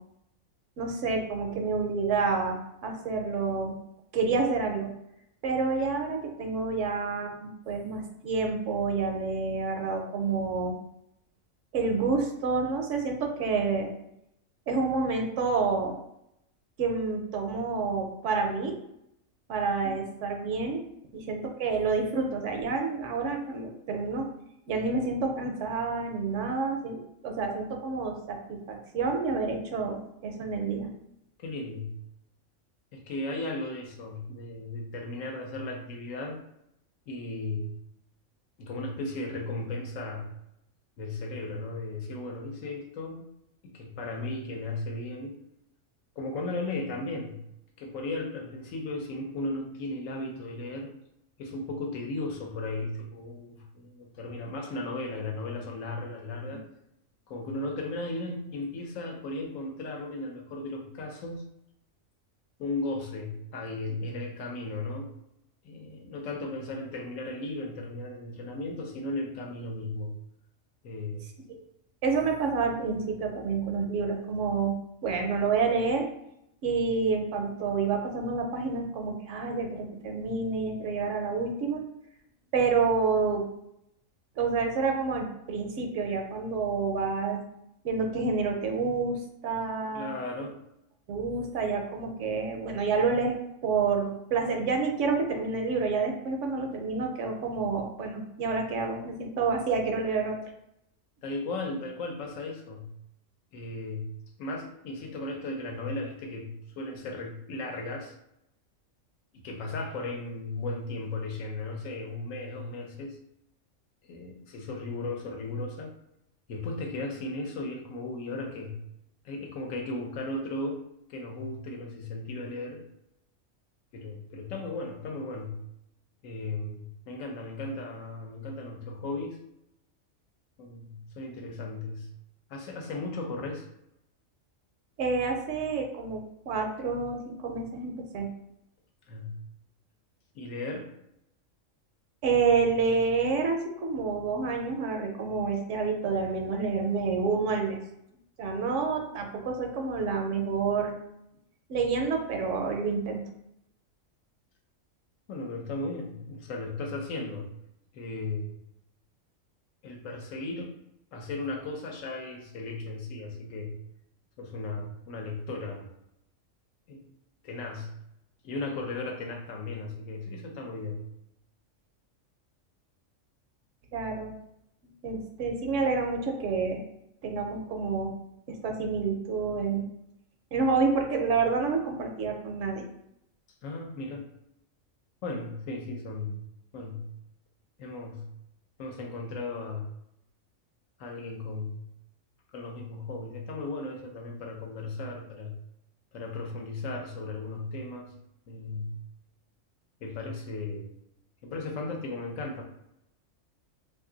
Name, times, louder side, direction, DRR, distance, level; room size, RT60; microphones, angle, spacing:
voice 1, 0.8-3.8 4.1-4.9 5.4-10.7 11.7-13.9 14.7-16.0 16.8-18.7 19.5-20.8 21.1-24.3 24.7-30.9 56.5-56.6 71.5-71.6 72.0-74.7 75.0-76.1 76.6-81.8 82.5-83.5 84.4-87.4 87.8-90.1 91.1-100.4 135.0-138.3 142.2-147.8 148.4-151.0 151.7-153.2 173.9-174.3 175.0-176.8 177.2-178.1 178.5-179.9 180.5-182.8, right 4 dB, 70° right, 3 dB, 0.9 m, -28 dB
voice 2, 31.4-32.0 32.9-36.4 37.1-37.8 38.6-40.4 41.0-43.3 43.6-45.4 46.2-47.4 47.8-50.9 51.4-56.6 57.3-61.4 62.6-65.1 65.6-70.2 70.8-71.3 89.9-90.6 101.2-103.0 103.5-108.1 109.3-113.2 114.1-115.9 116.5-118.9 119.2-120.8 121.1-122.8 123.9-125.7 126.2-129.4 130.6-132.1 132.5-133.7 139.1-139.5 140.3-140.9 155.3-157.6 157.9-158.6 159.8-160.7 161.1-163.8 164.4-165.9 166.9-167.1 167.4-168.0 168.4-171.1 183.6-184.3 185.2-186.5 186.7-187.2 187.8-188.3 188.8-189.9 191.0-191.9 192.5-195.5 196.1-198.2 198.5-199.1 200.0-200.9 201.4-202.6, left 2 dB, 75° left, 2 dB, 1.0 m, -36 dB
2.6 x 2.5 x 3.7 m, 0.80 s
omnidirectional pair, 1.4 m